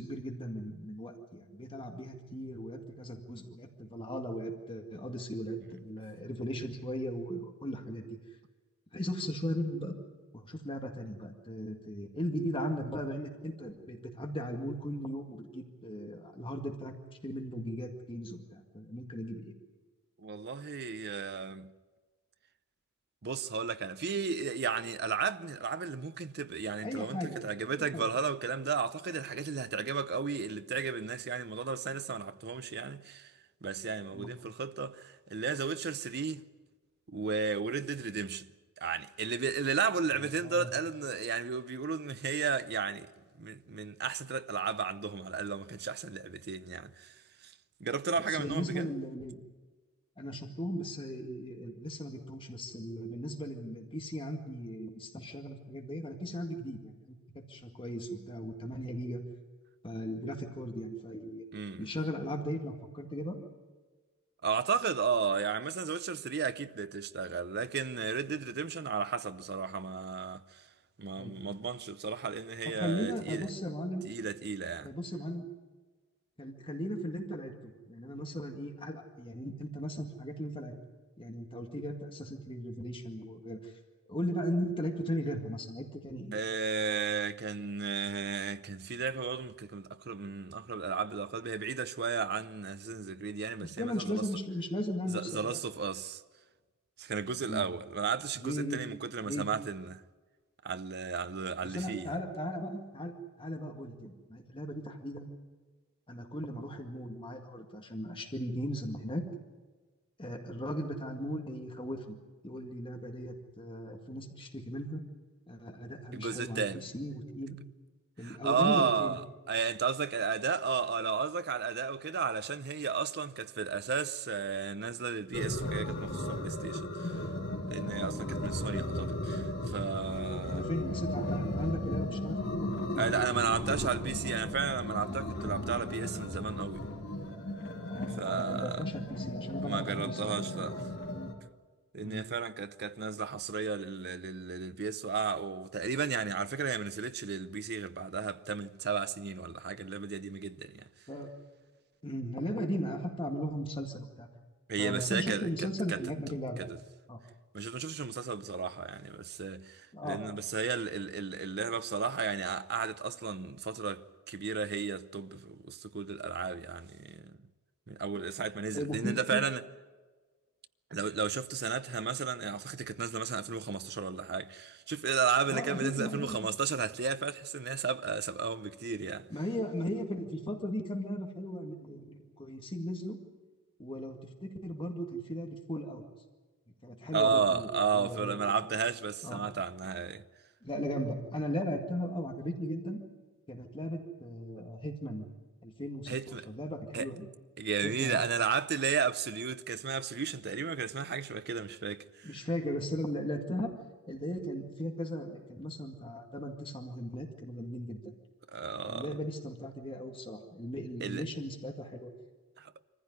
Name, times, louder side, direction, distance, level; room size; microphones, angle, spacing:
voice 1, 0.0-8.1 8.9-9.9 10.3-17.0 17.2-19.5 26.8-27.4 27.7-28.1 34.1-34.3 40.4-40.7 48.3-49.4 50.2-59.2 59.8-61.5 61.8-63.4 71.2-71.3 72.6-74.0 74.8-75.5 76.4-80.7 81.2-83.7 84.1-86.4 93.6-95.6 97.5-97.7 98.4-98.8 99.2-99.5 101.6-105.3 106.1-109.2 110.2-112.2 112.4-115.0 115.5-117.6 118.2-119.2 130.5-133.4 133.7-133.9 137.9-140.8 142.0-142.2 151.1-151.3 152.0-154.3 154.8-156.6 157.1-157.2 159.9-160.2 168.7-169.5 175.5-176.5 179.3-183.2 183.8-186.0 186.8-188.6 189.2-189.4 190.6-193.0 193.5-195.3 195.6-196.2 196.4-197.3 197.8-198.2 202.2-203.7 204.1-208.0 208.8-212.1, equal, 25° left, 2.0 m, -37 dB
voice 2, 20.2-21.7 23.2-33.3 33.6-36.4 37.1-38.5 38.8-43.1 43.4-47.1 47.4-47.5 47.8-48.9 61.5-61.9 64.4-70.6 71.0-73.5 74.0-74.9 86.3-94.3 95.1-96.2 97.0-100.0 100.6-102.2 116.1-116.9 118.2-127.3 127.7-130.6 133.0-136.9 138.0-138.8 139.6-140.9 141.9-150.9 154.7-156.0 156.6-156.7 157.5-167.4 167.9-169.6 170.9-179.3 187.1-190.2 196.1-196.5 196.9-197.1 197.6-202.3 208.5-209.1 211.0-211.2 212.6-212.7, right 6 dB, 50° right, 0.7 m, -34 dB
sound 1, 125.3-141.3, left 1 dB, 50° left, 3.3 m, -36 dB
24.5 x 15.0 x 9.6 m
head